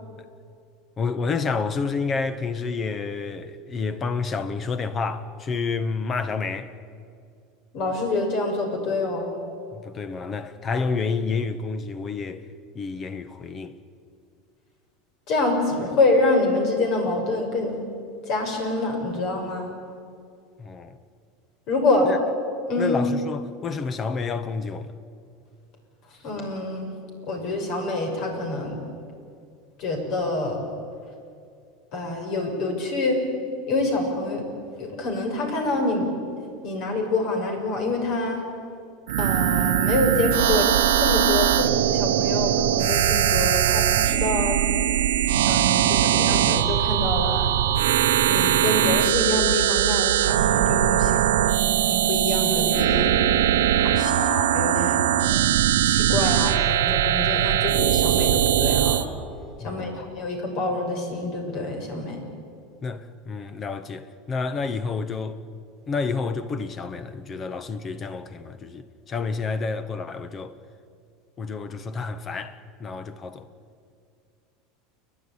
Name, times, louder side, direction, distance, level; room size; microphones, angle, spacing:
voice 1, 1.0-6.7 9.7-12.5 12.7-13.8 20.6-21.0 22.0-22.2 22.8-24.9 53.9-54.4 56.1-56.2 59.6-60.1 62.8-65.4 65.9-70.6 71.4-73.5, left 4 dB, 30° left, 1.4 m, -29 dB
voice 2, 7.7-9.3 15.3-17.8 18.3-19.7 21.7-22.1 22.7-23.0 26.2-26.9 27.3-28.8 29.8-30.6 31.9-33.2 33.7-34.4 34.8-36.1 36.6-38.4 39.2-40.7 41.0-44.7 45.5-47.6 48.3-51.2 51.9-53.1 53.7-55.0 55.8-59.1 59.6-62.2, left 2 dB, 55° left, 6.2 m, -26 dB
sound 1, 39.1-59.1, right 11 dB, 80° right, 1.1 m, -21 dB
29.5 x 11.0 x 9.9 m
supercardioid pair, 110°, 0 cm